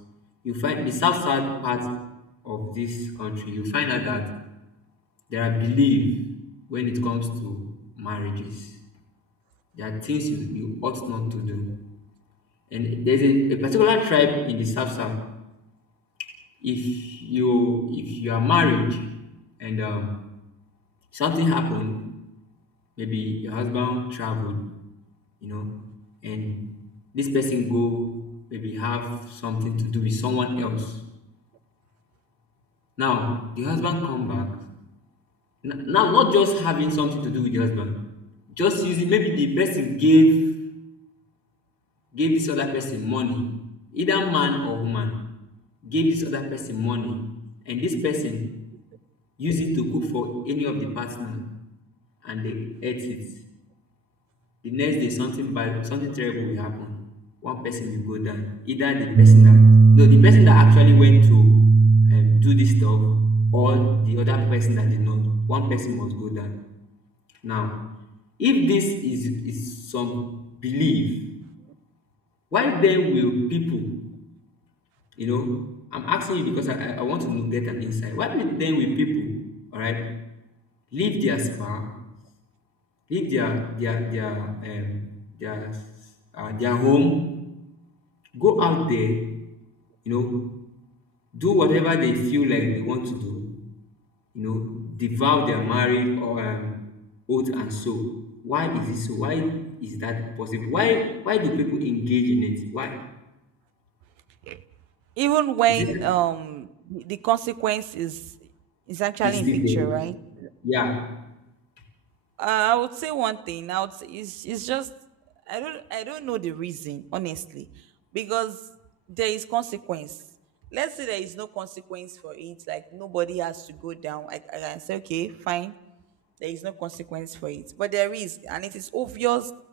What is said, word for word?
You find the south south part of this country, you find out that there are belief when it comes to marriages. There are things you, you ought not to do. And there's a, a particular tribe in the south south. If you if you are married and um, something happened, maybe your husband traveled, you know, and this person go maybe have something to do with someone else. Now the husband come back. N- Now not just having something to do with the husband, just using maybe the person gave gave this other person money, either man or woman, gave this other person money, and this person use it to cook for any of the partner, and they ate it. The next day, something bad, something terrible will happen. One person will go down. Either the person that no, the person that actually went to um, do this stuff, or the other person that did not. One person must go down. Now, if this is is some belief, why then will people, you know, I'm asking you because I, I I want to know, get an insight. Why will- then will people, all right, leave their spa, leave their their their um their uh, their home, go out there, you know, do whatever they feel like they want to do, you know, devour their marriage or um, oath and so. Why is it so? Why is that possible? Why why do people engage in it? Why? Even Is when it um the the consequence is is actually is in still picture, right? there? Yeah. Uh, I would say one thing. I would say it's, it's just I don't I don't know the reason honestly, because there is consequence. Let's say there is no consequence for it, like nobody has to go down. I, I can say okay, fine. There is no consequence for it, but there is, and it is obvious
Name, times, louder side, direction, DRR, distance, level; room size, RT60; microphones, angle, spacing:
voice 1, 0.4-2.0 2.4-4.3 5.3-6.2 6.7-7.6 8.0-8.7 9.7-11.7 12.7-15.2 16.2-16.3 16.6-19.1 19.6-20.2 21.1-22.1 23.0-24.6 25.4-25.7 26.2-26.7 27.1-28.1 28.5-31.0 33.0-34.6 35.6-38.0 38.6-40.5 42.1-43.5 43.9-45.2 45.8-47.3 47.7-48.5 49.4-51.5 52.2-53.3 54.6-57.0 57.4-59.6 59.9-61.6 62.1-63.1 63.5-66.5 67.4-67.8 68.4-70.3 70.6-71.2 72.5-74.0 75.2-75.6 75.9-79.4 79.7-80.1 80.9-81.9 83.1-85.0 85.4-85.7 86.3-87.3 88.3-89.3 90.1-90.5 91.3-93.5 94.3-96.8 97.3-98.1 98.4-103.0 105.8-105.9 109.2-109.9 110.6-111.0, left 3 dB, 90° left, -2 dB, 4.1 m, -24 dB
sound 1, 59.2-65.8, right 4 dB, 30° right, 1.2 m, -14 dB
voice 2, 105.2-108.2 108.9-109.5 109.7-110.5 112.4-114.9 115.5-117.7 118.1-118.6 119.1-120.2 120.7-125.7 126.4-129.5, right 13 dB, 70° right, 13 dB, 1.3 m, -28 dB
30.0 x 17.5 x 8.1 m, 0.93 s
figure-of-eight pair, 40°, 50 cm